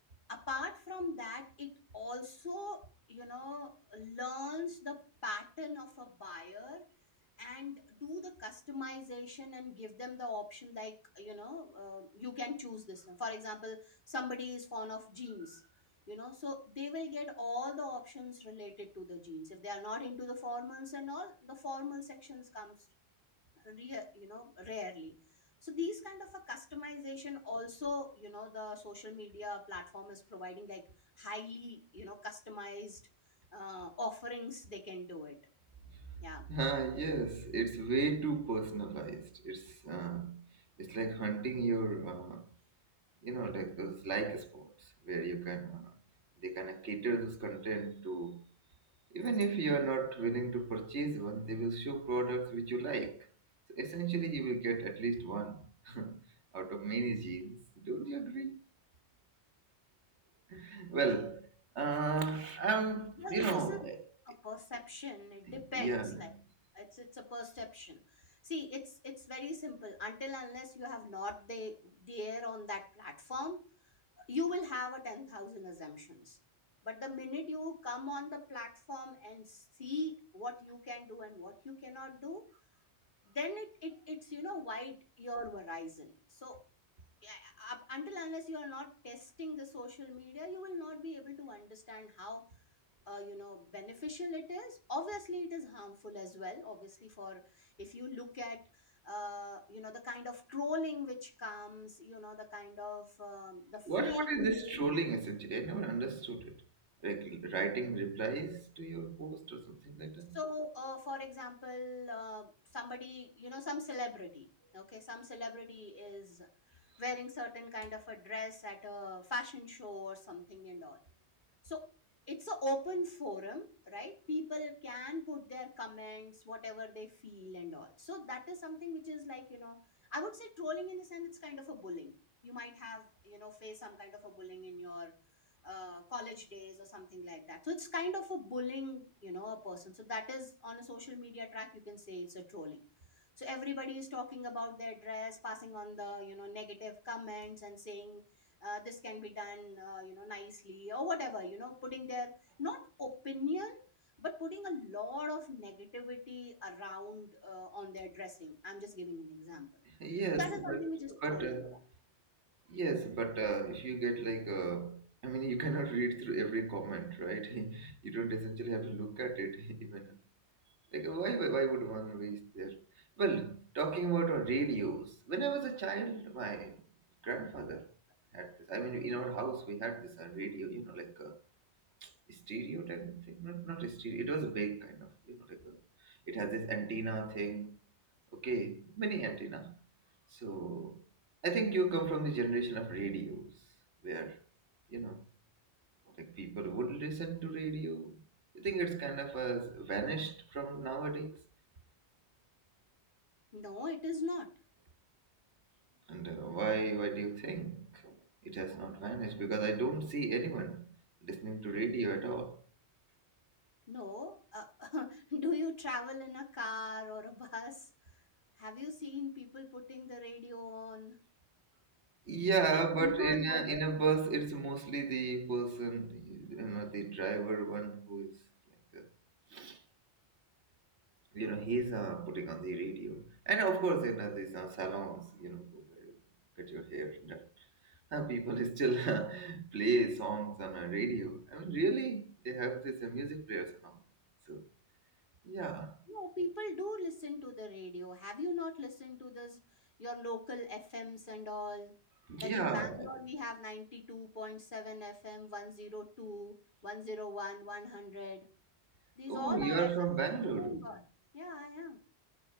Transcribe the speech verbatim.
Apart from that, it also, you know, learns the pattern of a buyer and do the customization and give them the option, like, you know, uh, you can choose this. For example, somebody is fond of jeans, you know, so they will get all the options related to the jeans. If they are not into the formals and all, the formal sections comes rare, you know, rarely. So these kind of a customization also, you know, the social media platform is providing, like highly, you know, customized uh, offerings, they can do it. Yeah. Uh, yes, it's way too personalized. It's uh, it's like hunting your uh, you know, like those like spots where you can uh, they kind of cater this content to, even if you are not willing to purchase one, they will show products which you like. So essentially, you will get at least one out of many genes. Don't you agree? Well, uh, I'm, Well, you it is a, know, a perception. It depends. yeah, Like it's it's a perception. See, it's it's very simple. Until unless you have not they there on that platform, you will have a ten thousand assumptions. But the minute you come on the platform and see what you can do and what you cannot do, then it, it it's, you know, wide your horizon. So yeah, up until unless you are not testing the social media, you will not be able to understand how uh, you know, beneficial it is. Obviously it is harmful as well, obviously. For if you look at uh, you know, the kind of trolling which comes, you know, the kind of um, the what fake what is this news. trolling essentially? I never understood it. Like writing replies to your post or something like that. So uh, for example, uh, somebody, you know, some celebrity, okay, some celebrity is wearing certain kind of a dress at a fashion show or something and all. So it's an open forum, right? People can put their comments, whatever they feel and all. So that is something which is like, you know, I would say trolling in the sense it's kind of a bullying. You might have, you know, face some kind of a bullying in your uh, college days or something like that. So it's kind of a bullying, you know, a person. So that is on a social media track, you can say it's a trolling. So everybody is talking about their dress, passing on the, you know, negative comments and saying uh, this can be done, uh, you know, nicely or whatever, you know, putting their not opinion, but putting a lot of negativity around uh, on their dressing. I'm just giving an example. So that Yes, is but something which is but trolling. uh, yes, but uh, if you get like uh, I mean, you cannot read through every comment, right? You don't essentially have to look at it even. Like why why, why would one waste their, well, talking about uh, radios. When I was a child, my grandfather had this. I mean, in our house we had this uh, radio, you know, like a stereo type of thing. Not not a stereo. It was a big kind of, you know, like a. It has this antenna thing. Okay, mini antenna. So I think you come from the generation of radios where, you know, like people would listen to radio. You think it's kind of uh, vanished from nowadays? No, it is not. And uh, why why do you think it has not vanished? Because I don't see anyone listening to radio at all. No. Uh, do you travel in a car or a bus? Have you seen people putting the radio on? Yeah, but in a, in a bus, it's mostly the person, you know, the driver one who is like, uh, you know, he's uh, putting on the radio. And of course, in uh, these uh, salons, you know, where you get your hair done, uh, people still uh, play songs on a radio. I mean, really, they have this uh, music players now. So, yeah. No, people do listen to the radio. Have you not listened to this, your local F Ms and all? Like in Yeah, Bangalore, we have ninety-two point seven F M, one oh two, one oh one, one hundred. These all oh, you are are from F Ms which are Bangalore. local. Yeah, I am.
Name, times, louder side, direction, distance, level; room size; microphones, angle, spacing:
voice 1, 0.3-6.8 7.4-15.6 16.1-22.7 23.6-25.1 25.6-30.8 31.2-33.0 33.5-35.4 36.2-36.4 63.2-63.9 64.3-66.3 66.7-68.0 68.4-73.6 74.3-76.4 76.8-82.4 83.3-86.6 87.2-92.4 93.1-98.6 99.0-104.8 110.3-114.5 114.7-116.5 117.0-121.0 121.6-121.9 122.3-129.8 130.1-132.1 132.4-135.1 135.6-142.8 143.4-148.2 148.6-152.3 152.6-153.8 154.2-159.7 160.3-161.7 177.6-177.8 203.5-204.5 213.9-217.9 218.6-221.2 222.9-223.9 224.3-224.4 246.1-249.6 250.0-251.9 252.4-256.5 256.8-258.5 259.2-259.9 260.6-261.0 261.3-262.0, left 2 dB, 50° left, 2.3 m, -41 dB
sound 1, 35.7-40.5, right 8 dB, 20° right, 4.6 m, -53 dB
voice 2, 36.5-40.4 40.8-42.4 43.2-46.0 46.4-48.4 49.1-53.3 53.7-56.2 56.5-58.6 60.5-61.5 61.7-64.0 65.7-66.4 103.9-106.6 107.0-110.4 159.8-160.8 161.2-161.8 162.7-170.2 170.9-172.8 173.2-176.8 177.2-177.9 178.3-181.4 182.0-187.7 188.3-189.7 190.3-191.0 191.4-193.6 194.0-194.4 194.9-195.2 196.1-198.2 198.5-201.4 206.1-210.9 211.2-212.6 222.3-228.4 228.9-229.1 229.5-229.8 231.3-236.1 236.6-237.5 238.1-244.0 244.5-244.6 245.4-246.0 252.3-253.1 259.3-260.8, right 4 dB, 85° right, 1.6 m, -35 dB
13.5 x 11.0 x 4.4 m
omnidirectional pair, 1.1 m